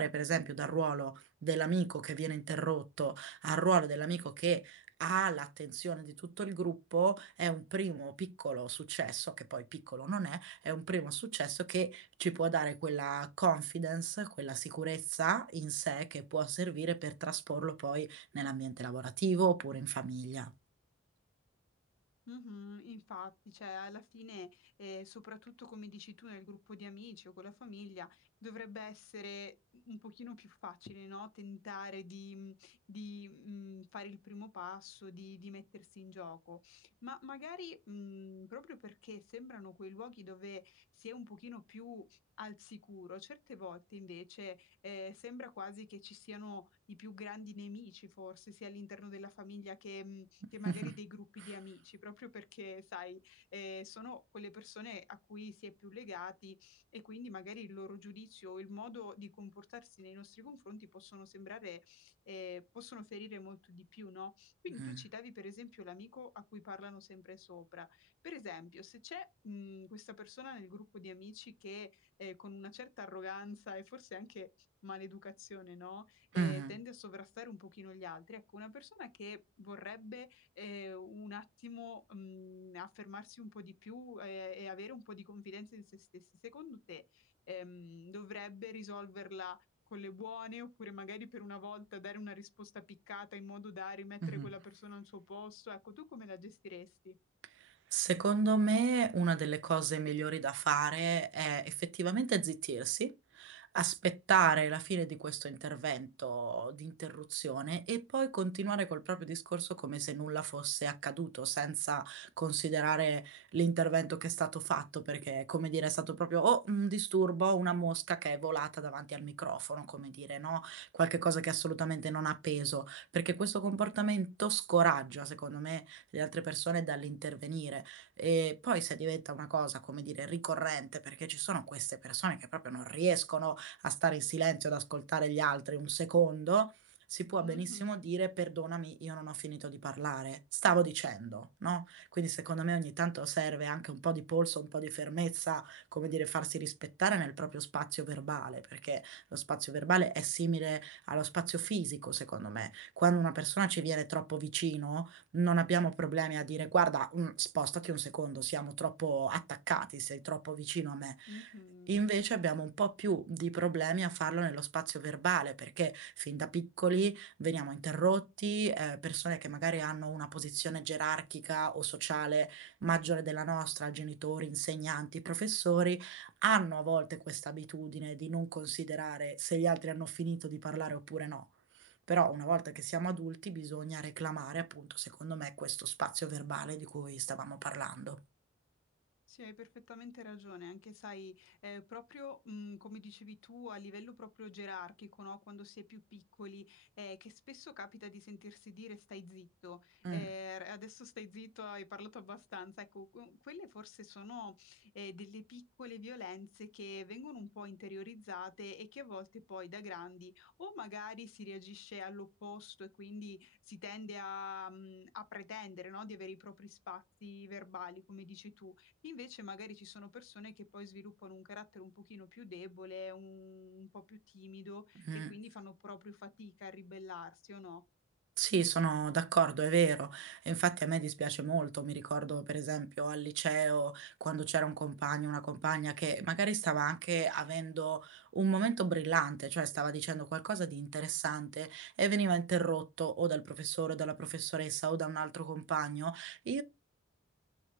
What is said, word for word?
per esempio dal ruolo dell'amico che viene interrotto, al ruolo dell'amico che ha l'attenzione di tutto il gruppo, è un primo piccolo successo, che poi piccolo non è, è un primo successo che ci può dare quella confidence, quella sicurezza in sé che può servire per trasporlo poi nell'ambiente lavorativo oppure in famiglia. Mh-mh, infatti, cioè alla fine, ehm, soprattutto come dici tu nel gruppo di amici o con la famiglia, dovrebbe essere un pochino più facile, no, tentare di mhmm, di, mhmm, fare il primo passo, di di mettersi in gioco. Ma magari, mhmm, proprio perché sembrano quei luoghi dove si è un pochino più al sicuro, certe volte invece, ehm, sembra quasi che ci siano i più grandi nemici forse, sia all'interno della famiglia che mhmm, che magari dei gruppi di amici, proprio perché sai, ehm, sono quelle persone a cui si è più legati e quindi magari il loro giudizio o il modo di comportarsi nei nostri confronti possono sembrare ehm, possono ferire molto di più, no, quindi tu Mh. citavi per esempio l'amico a cui parlano sempre sopra. Per esempio, se c'è, mhmm, questa persona nel gruppo di amici che, ehm, con una certa arroganza e forse anche maleducazione, no, ehm, Mh. tende a sovrastare un pochino gli altri, ecco una persona che vorrebbe ehm, un attimo, mhmm, affermarsi un po' di più, ehm, e avere un po' di confidenza in se stessi. Secondo te, ehm, dovrebbe risolverla con le buone, oppure magari per una volta dare una risposta piccata in modo da rimettere Mh-mh. quella persona al suo posto? Ecco, tu come la gestiresti? Secondo me una delle cose migliori da fare è effettivamente zittirsi, aspettare la fine di questo intervento di interruzione e poi continuare col proprio discorso come se nulla fosse accaduto, senza considerare l'intervento che è stato fatto, perché come dire è stato proprio o un disturbo, una mosca che è volata davanti al microfono, come dire, no, qualche cosa che assolutamente non ha peso, perché questo comportamento scoraggia secondo me le altre persone dall'intervenire. E poi se diventa una cosa, come dire, ricorrente, perché ci sono queste persone che proprio non riescono a stare in silenzio ad ascoltare gli altri un secondo, si può Mh-mh. benissimo dire: "Perdonami, io non ho finito di parlare, stavo dicendo", no, quindi secondo me ogni tanto serve anche un po' di polso, un po' di fermezza, come dire, farsi rispettare nel proprio spazio verbale, perché lo spazio verbale è simile allo spazio fisico secondo me. Quando una persona ci viene troppo vicino, non abbiamo problemi a dire: "Guarda, mhmm, spostati un secondo, siamo troppo attaccati, sei troppo vicino a me". Mh-mh. Invece abbiamo un po' più di problemi a farlo nello spazio verbale, perché fin da piccoli veniamo interrotti, ehm, persone che magari hanno una posizione gerarchica o sociale maggiore della nostra, genitori, insegnanti, professori, hanno a volte questa abitudine di non considerare se gli altri hanno finito di parlare oppure no. Però una volta che siamo adulti bisogna reclamare appunto, secondo me, questo spazio verbale di cui stavamo parlando. Sì, hai perfettamente ragione, anche sai, ehm, proprio, mhmm, come dicevi tu, a livello proprio gerarchico, no, quando si è più piccoli, ehm, che spesso capita di sentirsi dire: "Stai zitto", Mh, ehm, r "Adesso stai zitto, hai parlato abbastanza". Ecco, q quelle forse sono, ehm, delle piccole violenze che vengono un po' interiorizzate e che a volte poi da grandi o magari si reagisce all'opposto e quindi si tende a mhmm, a pretendere, no, di avere i propri spazi verbali, come dici tu. Invece magari ci sono persone che poi sviluppano un carattere un pochino più debole, un un po' più timido e mh. quindi fanno proprio fatica a ribellarsi, o no? Sì, sono d'accordo, è vero. E infatti a me dispiace molto. Mi ricordo per esempio al liceo quando c'era un compagno, una compagna che magari stava anche avendo un momento brillante, cioè stava dicendo qualcosa di interessante e veniva interrotto o dal professore o dalla professoressa o da un altro compagno. Io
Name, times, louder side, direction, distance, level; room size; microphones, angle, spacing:
voice 1, 0.0-20.5 50.7-50.9 64.8-65.0 76.3-76.7 94.2-94.5 97.9-136.7 137.1-161.5 161.9-181.4 182.1-188.2 200.0-200.3 225.1-225.3 228.4-246.6, right 6 dB, 60° right, 0.3 m, -33 dB
voice 2, 22.3-74.5 74.8-89.6 89.9-97.2 137.4-138.1 161.3-162.0 189.3-227.8, left 5 dB, 80° left, 0.4 m, -47 dB
3.1 x 2.9 x 2.8 m
head